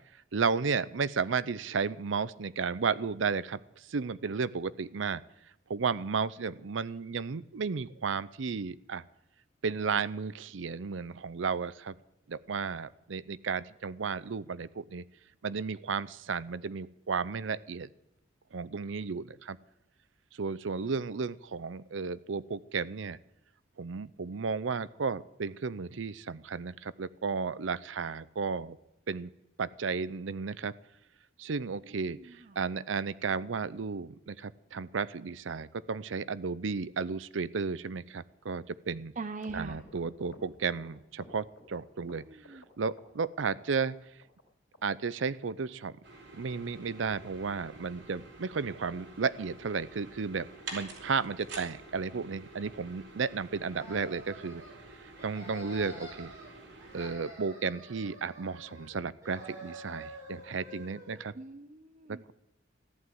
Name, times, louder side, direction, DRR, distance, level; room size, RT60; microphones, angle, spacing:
voice 1, 0.3-5.2 5.7-9.0 9.6-11.9 12.3-15.0 15.4-17.9 18.5-19.6 20.4-23.2 23.8-28.8 29.1-29.3 29.6-30.7 31.4-39.1 39.5-42.2 42.5-43.9 44.8-46.0 46.3-54.6 55.0-56.3 56.9-61.3 62.1-62.3, right 5 dB, 80° right, 17 dB, 0.6 m, -33 dB
voice 2, 39.2-39.8 42.3-42.6 61.4-62.2, right 3 dB, 40° right, 7 dB, 0.7 m, -41 dB
long dubby stab, 39.4-42.7 43.0-43.6 43.9-44.4 44.7-44.8 45.1-45.3 45.6-45.7 46.0-46.2 46.5-46.6 46.9-47.1 47.4-47.5 47.7-47.9 48.3-48.4 48.6-48.8 49.2-49.3, left 1 dB, 85° left, 4.0 m, -54 dB
sound 1, 46.0-57.2, right 3 dB, 65° right, 4.2 m, -49 dB
sound 2, 53.6-54.8 55.1-56.5 56.8-58.9 59.2-61.2, equal, 15° right, 6.5 m, -48 dB
14.5 x 11.5 x 7.7 m, 0.89 s
head